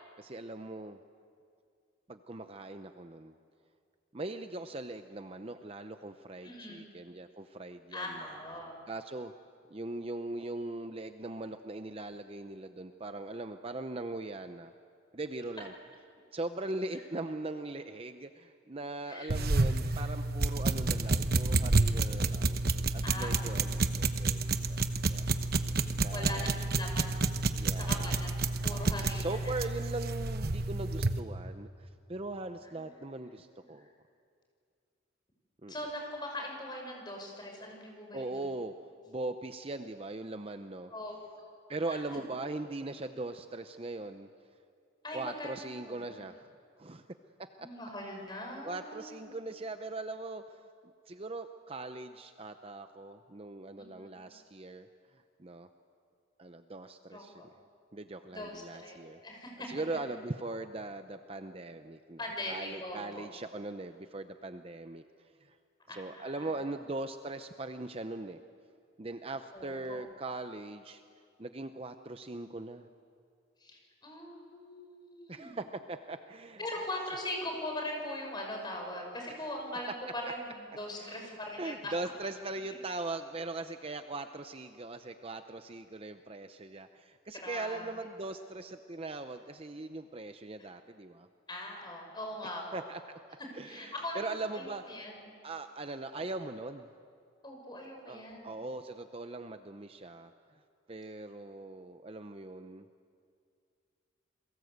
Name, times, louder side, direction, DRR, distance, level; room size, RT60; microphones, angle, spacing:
voice 1, 0.2-1.0 2.1-3.3 4.1-8.3 8.9-9.3 9.6-14.7 15.1-15.7 16.3-22.6 23.2-24.8 25.1-25.3 26.0-26.5 27.5-28.1 28.7-33.9 35.6-35.7 38.1-38.7 39.1-40.9 41.7-44.3 45.1-46.5 46.8-47.1 47.6-47.7 48.6-50.7 51.1-54.9 55.4-55.7 56.4-57.5 57.9-59.2 59.7-62.2 62.5-65.0 65.4-65.6 65.9-68.4 69.0-71.0 71.4-72.9 75.3-76.6 79.3-79.4 81.0-91.3 92.7-93.0 93.5-94.8 95.4-96.9 98.0-100.3 100.9-102.9, right 2 dB, 30° right, 8 dB, 0.7 m, -40 dB
voice 2, 6.4-6.8 7.9-8.8 19.1-19.3 23.0-23.6 26.1-27.3 27.8-28.3 28.6-29.5 32.6-33.4 33.8-33.9 35.7-38.5 40.9-41.1 41.9-42.0 45.0-46.2 47.6-49.3 53.8-53.9 54.1-54.2 57.1-57.4 58.3-59.7 62.2-63.3 65.9-66.5 69.5-70.0 73.6-75.5 76.6-81.9 87.3-87.9 90.6-90.7 91.5-92.8 93.6-95.3 97.4-98.6, left 1 dB, 20° left, 1 dB, 5.9 m, -41 dB
sound 1, 19.3-31.2, right 3 dB, 50° right, 1.0 m, -30 dB
29.0 x 22.5 x 8.1 m, 2.3 s
head